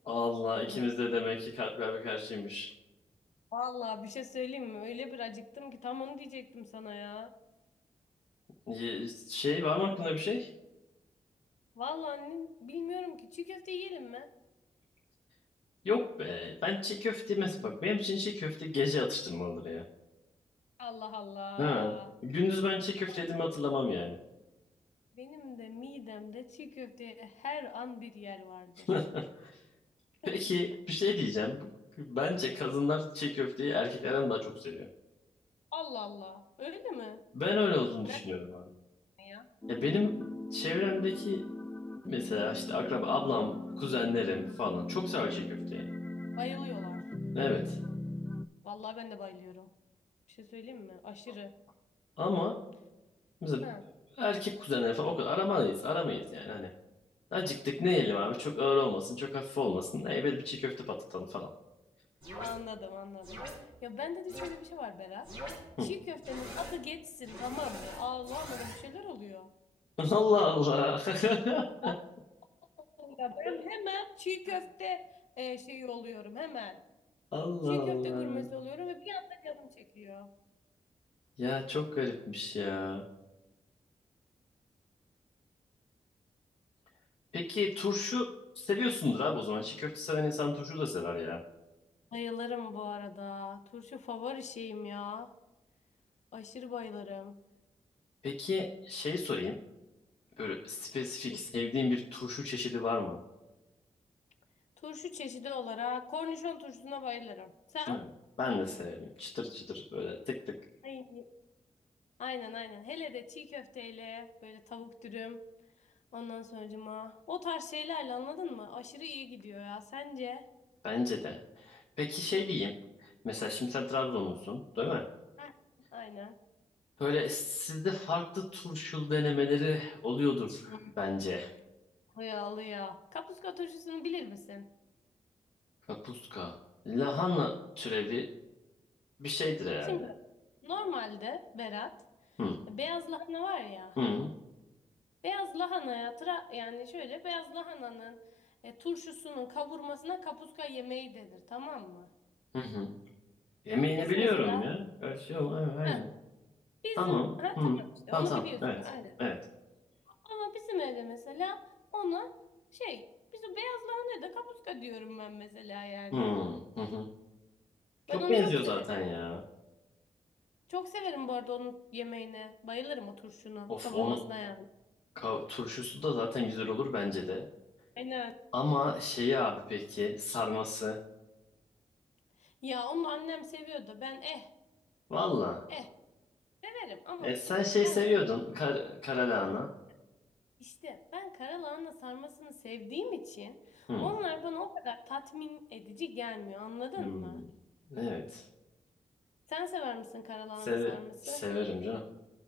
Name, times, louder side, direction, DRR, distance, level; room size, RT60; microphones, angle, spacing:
voice 1, 0.0-2.7 8.7-10.5 15.8-19.8 21.6-21.9 22.2-24.2 28.9-29.6 30.2-31.7 32.0-34.9 37.3-38.6 39.7-40.1 40.5-41.4 42.1-45.8 47.3-47.8 52.2-52.6 53.4-53.7 54.1-56.7 57.3-61.5 65.8-65.9 70.0-71.9 73.5-73.6 77.3-78.4 81.4-83.0 87.3-88.3 88.5-91.4 98.2-99.5 100.4-103.2 107.9-108.1 108.4-110.3 120.8-122.7 123.0-125.0 127.0-131.5 136.0-136.6 136.8-138.3 139.2-140.0 142.4-142.5 144.0-144.3 152.5-152.9 153.6-156.0 157.0-157.3 157.6-157.8 158.1-158.8 159.2-159.3 166.1-167.1 168.1-169.4 173.7-174.2 175.1-177.5 178.5-181.0 185.1-185.6 187.2-189.7 193.9-194.1 197.0-197.4 197.9-198.5 200.6-201.0 201.2-202.0, left 4 dB, 55° left, -3 dB, 1.0 m, -32 dB
voice 2, 3.5-7.3 11.8-14.3 20.8-22.1 23.1-23.2 25.1-28.9 30.2-30.6 32.5-32.6 35.7-37.2 38.0-38.2 39.2-39.5 46.4-47.0 48.6-49.7 50.3-51.5 53.6-53.8 62.4-63.4 63.8-65.3 65.8-69.5 71.8-72.0 73.0-75.0 75.4-76.8 77.7-80.3 92.1-95.3 96.3-97.3 101.3-101.4 104.8-108.0 110.8-111.3 112.2-115.4 116.1-120.4 125.4-125.5 125.9-126.3 130.7-130.9 132.1-134.6 139.9-140.1 140.6-141.9 142.7-144.0 145.2-148.2 148.6-152.1 153.7-154.6 155.8-156.0 156.8-159.1 160.2-161.6 161.9-162.3 162.7-163.1 163.3-166.4 168.1-169.0 170.7-174.7 178.0-178.3 182.4-184.5 185.7-185.9 186.6-188.0 190.6-197.4 199.5-201.4, left 6 dB, 80° left, 8 dB, 0.8 m, -40 dB
sound 1, 39.6-48.4, left 2 dB, 10° left, 0.4 m, -39 dB
sound 2, 62.2-62.5 63.2-63.5 64.3-64.5 65.2-65.6 66.2-66.7 67.2-68.8, equal, 45° right, 3.8 m, -43 dB
17.5 x 7.8 x 2.4 m, 1.1 s
wide cardioid pair, 130°, 12 cm